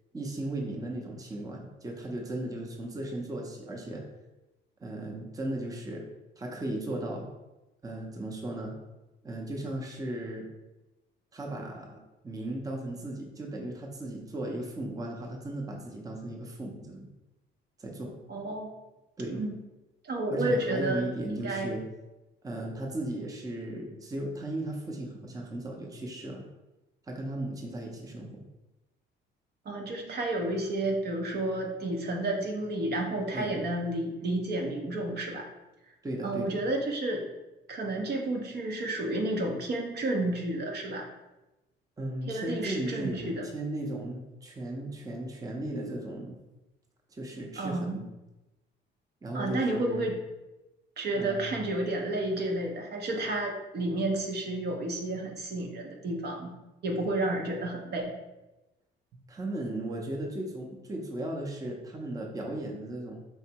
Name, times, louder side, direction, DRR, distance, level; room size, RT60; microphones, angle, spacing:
voice 1, 0.1-4.1 4.8-6.1 6.4-7.3 7.8-8.8 9.2-10.5 11.3-17.1 17.8-18.2 19.2-19.4 20.3-21.8 22.4-26.5 27.1-28.5 33.3-33.6 36.0-36.6 42.0-46.4 47.1-48.1 49.2-50.1 51.1-51.6 59.3-63.1, right 1 dB, 15° right, 0 dB, 0.6 m, -36 dB
voice 2, 18.3-18.8 19.3-19.6 20.0-21.1 21.3-21.7 29.7-35.5 36.2-37.3 37.7-41.1 42.3-43.5 47.6-48.0 49.3-50.2 51.0-56.5 56.8-58.1, right 1 dB, 55° right, 1 dB, 0.7 m, -31 dB
4.5 x 3.1 x 2.9 m, 1.0 s
cardioid pair, 110°, 21 cm